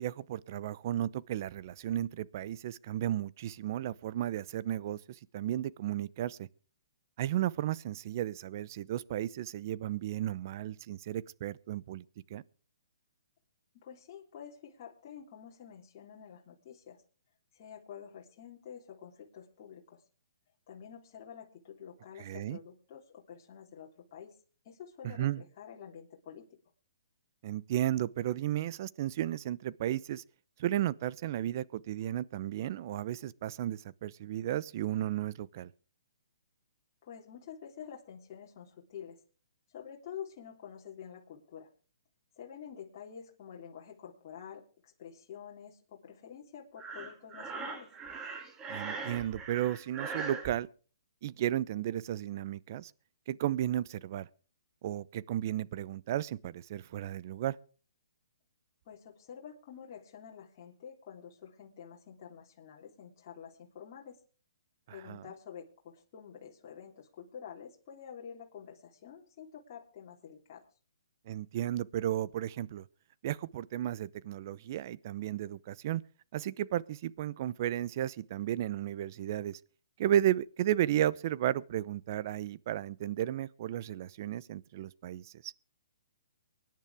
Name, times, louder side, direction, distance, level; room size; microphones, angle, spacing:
voice 1, 0.0-5.0 5.3-6.5 7.2-12.0 12.3-12.4 22.2-22.6 25.0-25.4 27.4-30.2 30.6-35.7 48.7-50.7 51.2-52.9 53.3-54.3 54.8-57.6 64.9-65.2 71.3-72.8 73.2-76.0 76.3-79.6 80.0-85.5, right 12 dB, 45° right, 0.7 m, -34 dB
voice 2, 13.8-17.0 17.5-20.0 20.7-24.3 24.6-26.5 37.0-39.2 39.7-41.7 42.4-47.9 58.9-64.2 64.9-70.7, left 8 dB, 40° left, 3.4 m, -48 dB
Breathing, 46.8-50.5, right 4 dB, 20° right, 2.4 m, -40 dB
24.0 x 10.5 x 3.5 m
hypercardioid pair, 150°, 2 cm